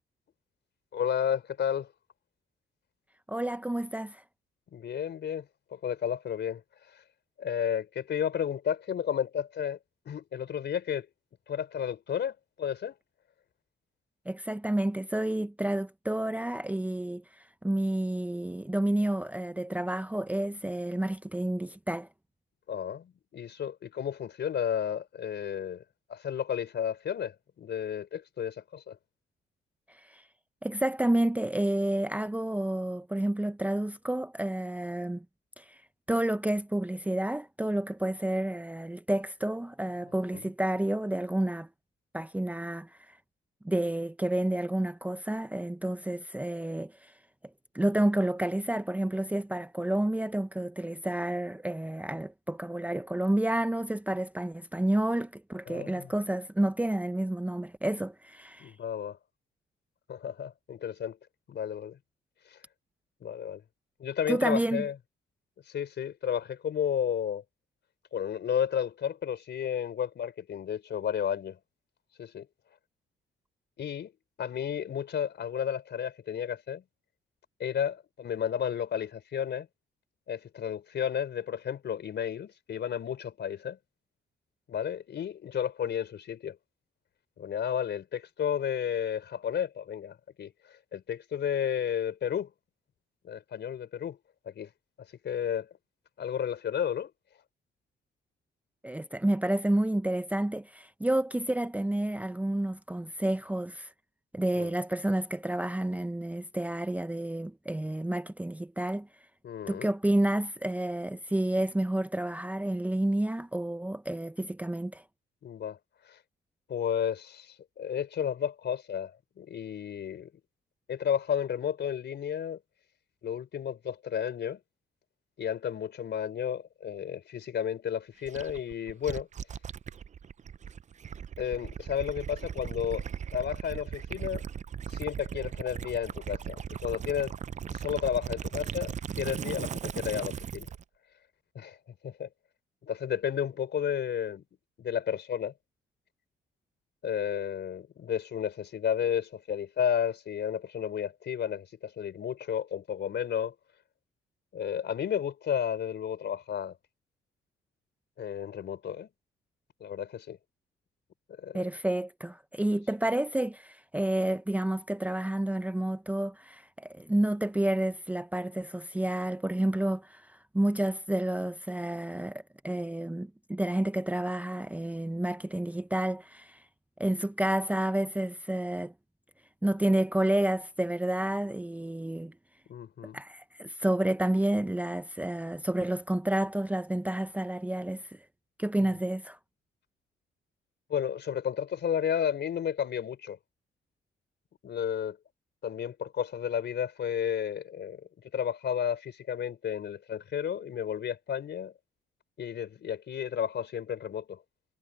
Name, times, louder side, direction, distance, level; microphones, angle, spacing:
voice 1, 0.9-1.9 4.7-5.5 5.7-6.6 6.9-7.0 7.4-9.8 10.0-11.1 11.5-12.9 22.7-25.8 26.1-29.0 40.3-40.4 55.7-56.1 58.6-59.2 60.1-61.2 61.5-62.0 62.5-62.6 63.2-63.6 64.0-65.0 65.7-67.4 68.1-71.6 72.2-72.5 73.8-74.1 74.4-76.8 77.6-79.7 80.3-83.8 84.7-86.6 87.4-92.5 93.2-94.2 94.5-94.7 95.2-95.7 96.2-97.1 104.6-104.7 109.4-109.9 115.4-115.8 116.1-116.2 116.7-120.3 120.9-122.6 123.2-124.6 125.4-129.3 131.4-133.0 133.3-134.4 134.9-137.4 137.7-140.7 141.5-141.8 142.0-142.3 142.8-144.4 144.8-145.5 147.0-153.5 154.5-156.8 158.2-159.1 159.8-160.4 161.4-161.6 182.7-183.2 188.8-188.9 190.9-193.4 194.6-195.2 195.6-201.7 202.4-204.4, left 8 dB, 60° left, 4.6 m, -32 dB
voice 2, 3.3-4.2 14.3-22.1 29.9-30.2 30.6-35.2 35.6-35.8 36.1-41.7 42.1-43.2 43.6-47.1 47.7-58.7 64.3-64.8 98.8-103.9 104.3-109.1 109.7-115.0 161.5-176.6 177.0-178.9 179.6-182.3 183.1-188.0 188.6-189.4, right 1 dB, 5° right, 0.8 m, -30 dB
Gurgling / Liquid, 128.2-140.8, right 8 dB, 35° right, 0.6 m, -38 dB
cardioid pair, 90°, 20 cm